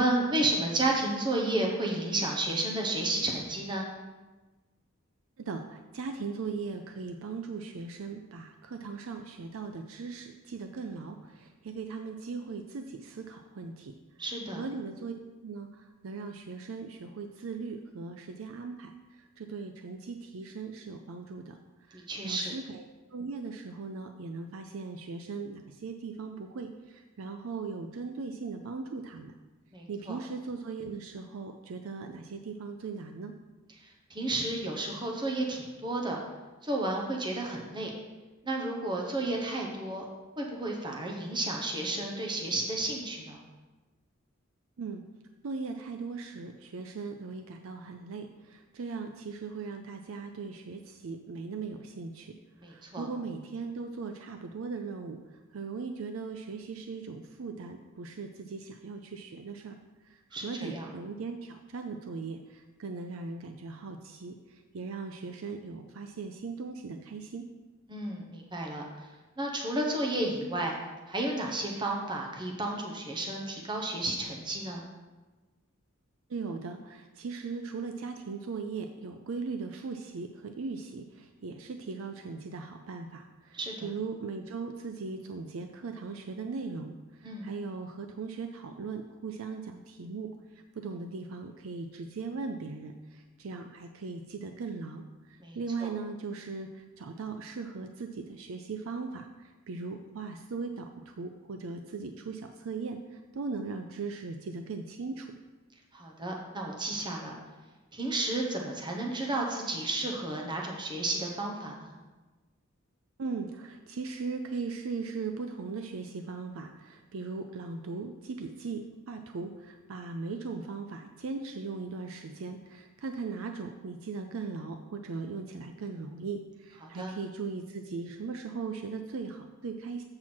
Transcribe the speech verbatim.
问为什么家庭作业会影响学生的学习成绩呢？是的，家庭作业可以帮助学生把课堂上学到的知识记得更牢，也给他们机会自己思考问题。是的，合理的作业呢，能让学生学会自律和时间安排，这对成绩提升是有帮助的。的确是。老师给作业的时候呢，也能发现学生哪些地方不会，然后有针对性的帮助他们。你平时做作业的时候，觉得哪些地方最难呢？平时有时候作业挺多的，做完会觉得很累。那如果作业太多，会不会反而影响学生对学习的兴趣呢？嗯，作业太多时，学生容易感到很累，这样其实会让大家对学习没那么有兴趣。没如果错，每天都做差不多的任务，很容易觉得学习是一种负担，不是自己想要去学的事儿。合理是这样。有一点挑战的作业，更能让人感觉好奇，也让学生有发现新东西的开心。嗯，明白了。那除了作业以外，还有哪些方法可以帮助学生提高学习成绩呢？是有的，其实除了家庭作业，有规律的复习和预习也是提高成绩的好办法。是的。比如每周自己总结课堂学的内容，还嗯，有和同学讨论，互相讲题目，不懂的地方可以直接问别人，这样还可以记得更牢。没错。另外呢，就是找到适合自己的学习方法，比如画思维导图或者自己出小测验，都能让知识记得更清楚。好的，那我记下了。平时怎么才能知道自己适合哪种学习的方法呢？嗯，其实可以试一试不同的学习方法，比如朗读、记笔记、画图，把每种方法坚持用一段时间，看看哪种你记得更牢，或者用起来更容易。还可以好的。注意自己什么时候学得最好、最开心。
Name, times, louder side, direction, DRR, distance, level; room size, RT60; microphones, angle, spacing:
voice 1, 0.0-3.9 14.2-14.6 21.9-22.5 29.7-30.2 33.7-36.2 36.6-37.9 38.4-40.0 40.4-43.4 52.6-53.1 60.3-60.9 67.9-69.1 69.4-70.7 71.1-74.8 83.5-83.9 87.2-87.5 95.4-95.9 105.9-107.3 107.9-112.0 126.8-127.1, right 2 dB, 20° right, 0 dB, 0.9 m, -32 dB
voice 2, 5.4-14.0 14.6-18.9 19.2-21.6 21.9-22.8 23.1-29.3 29.9-33.3 44.8-45.0 45.4-52.4 52.7-55.2 55.5-59.8 60.0-67.5 76.3-90.3 90.8-105.3 113.2-130.0, right 4 dB, 80° right, 6 dB, 0.5 m, -39 dB
7.6 x 5.9 x 4.4 m, 1.2 s
head